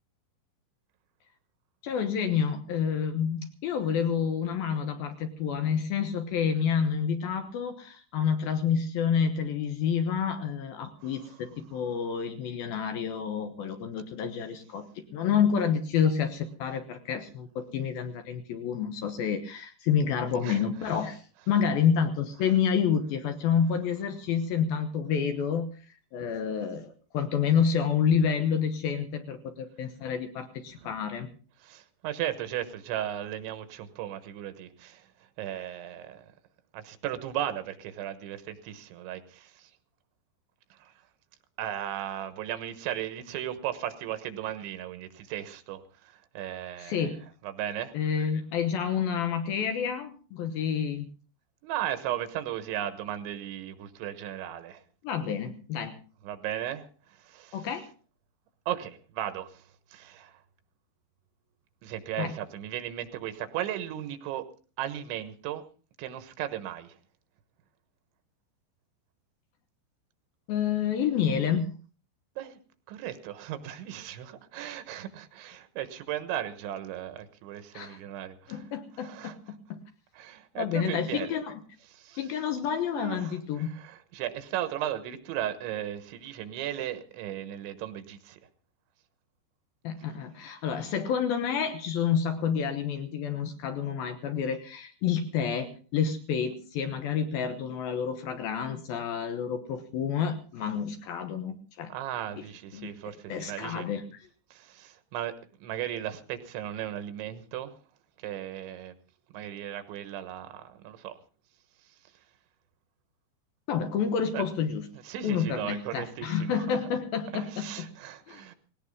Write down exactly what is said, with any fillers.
Ciao Eugenio, ehm, io volevo una mano da parte tua, nel senso che mi hanno invitato a una trasmissione televisiva, eh, a quiz, tipo Il Milionario, quello condotto da Gerry Scotti. Non ho ancora deciso se accettare perché sono un po' timida ad andare in T V, non so se, se mi garbo o meno, però magari intanto se mi aiuti e facciamo un po' di esercizi, intanto vedo eh, quantomeno se ho un livello decente per poter pensare di partecipare. Ma certo, certo, già alleniamoci un po', ma figurati. Eh, Anzi, spero tu vada perché sarà divertentissimo, dai. Eh, vogliamo iniziare? Inizio io un po' a farti qualche domandina, quindi ti testo. Sì, Eh, va bene? eh, hai già una materia? Così Ma stavo pensando così a domande di cultura generale. va bene, dai. Va bene? Ok? Ok, vado. Ad esempio, eh, Vai. esatto, mi viene in mente questa. Qual è l'unico alimento che non scade mai? Eh, il miele. Beh, corretto, bravissimo. Eh, ci puoi andare già al- a chi vuole essere milionario. È Va bene, proprio il dai, finché, miele. no- finché non sbaglio vai avanti tu. Cioè, è stato trovato addirittura, eh, si dice, miele, eh, nelle tombe egizie. Eh, eh, eh. Allora, secondo me ci sono un sacco di alimenti che non scadono mai, per dire il tè, le spezie, magari perdono la loro fragranza, il loro profumo, ma non scadono, cioè Ah, dici sì, forse difficilmente sì, ma dici, scade. ma magari la spezia non è un alimento, che magari era quella la, non lo so. Vabbè, comunque ho Beh, risposto giusto, sì, sì, uno sì, per no, è me, dai. correttissimo.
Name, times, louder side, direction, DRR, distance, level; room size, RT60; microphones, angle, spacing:
voice 1, 1.8-25.7 26.1-31.3 46.8-47.3 47.9-51.1 55.0-56.0 57.5-57.9 62.2-62.4 70.5-71.8 77.7-78.0 78.5-79.8 80.6-81.6 82.2-83.8 89.8-101.9 102.7-104.0 113.7-114.9 115.2-117.9 118.3-118.4, left 7 dB, 70° left, 8 dB, 2.5 m, -29 dB
voice 2, 11.0-11.4 20.4-20.7 30.8-31.0 31.6-36.3 36.7-39.7 40.7-40.9 41.6-47.1 47.4-47.9 51.6-54.8 56.2-57.7 58.7-60.4 61.8-64.5 64.8-65.6 66.0-67.0 72.4-72.6 72.9-78.7 79.0-79.6 80.1-81.3 81.9-82.2 82.9-88.4 90.0-90.1 101.9-103.9 104.5-107.7 108.2-108.9 109.3-111.2 111.9-112.0 114.3-114.5 115.0-117.0 117.3-118.6, right 11 dB, 90° right, 11 dB, 3.6 m, -36 dB
18.5 x 18.0 x 3.6 m, 0.37 s
omnidirectional pair, 5.2 m